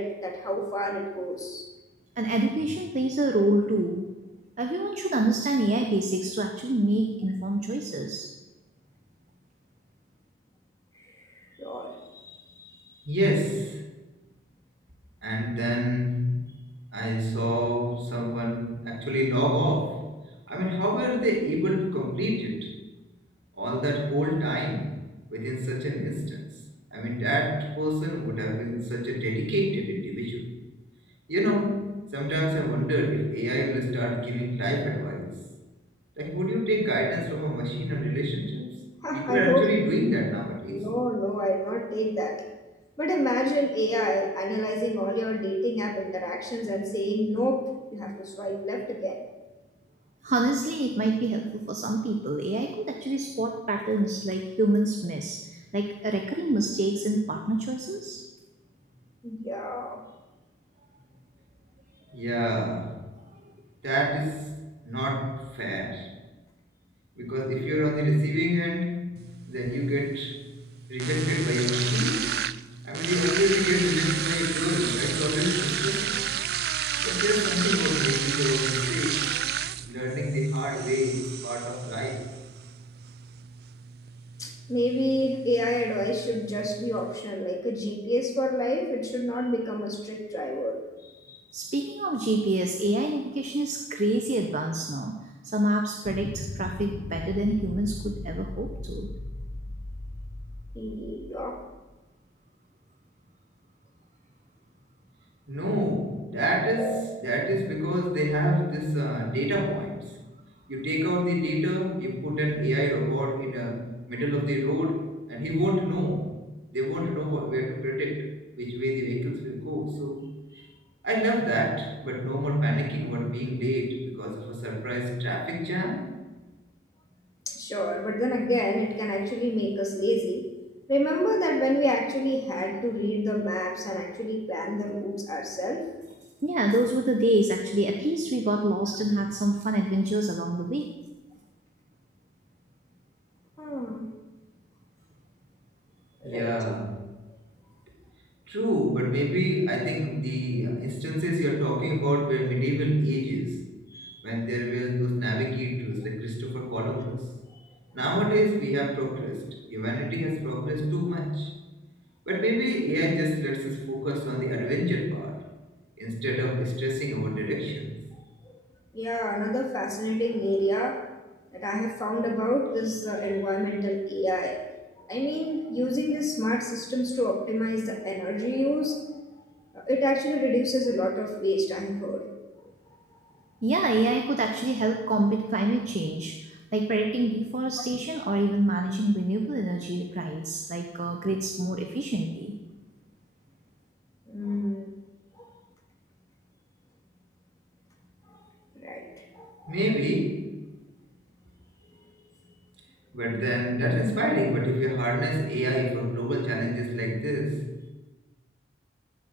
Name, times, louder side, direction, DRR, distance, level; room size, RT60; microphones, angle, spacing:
voice 1, 0.0-1.7 11.6-12.2 12.6-12.7 39.0-39.6 40.7-42.4 43.0-47.6 47.9-49.2 59.2-60.0 84.4-91.4 100.7-101.6 106.8-107.0 127.5-130.4 130.9-135.8 143.6-144.1 146.2-146.5 153.9-154.2 168.9-171.0 171.5-174.6 175.1-179.0 179.7-182.3 194.3-194.9 195.4-195.5 198.8-199.7, equal, 20° left, 2 dB, 2.5 m, -28 dB
voice 2, 2.2-4.1 4.6-8.3 50.2-58.2 91.5-99.1 136.4-140.9 183.6-192.5, right 1 dB, 40° right, 5 dB, 1.2 m, -27 dB
voice 3, 13.0-13.8 15.2-16.4 16.9-20.1 20.5-22.7 23.5-24.9 25.3-26.4 26.9-30.5 31.3-35.4 36.2-38.8 39.1-40.8 62.1-63.0 63.8-64.5 64.8-66.1 67.2-70.4 70.9-72.3 72.8-76.3 77.0-79.3 79.9-82.3 105.5-110.2 110.7-116.3 116.7-118.3 118.6-120.3 121.0-126.1 146.2-147.0 148.5-153.6 154.2-157.3 157.9-161.5 162.3-165.4 166.0-168.0 199.7-200.5 203.1-207.7, equal, 80° right, 0 dB, 4.6 m, -27 dB
sound 1, 69.2-87.2, right 10 dB, 60° right, 0.5 m, -32 dB
sound 2, 96.0-101.8, left 1 dB, 50° left, 0.7 m, -37 dB
20.0 x 7.9 x 8.2 m, 1.1 s
head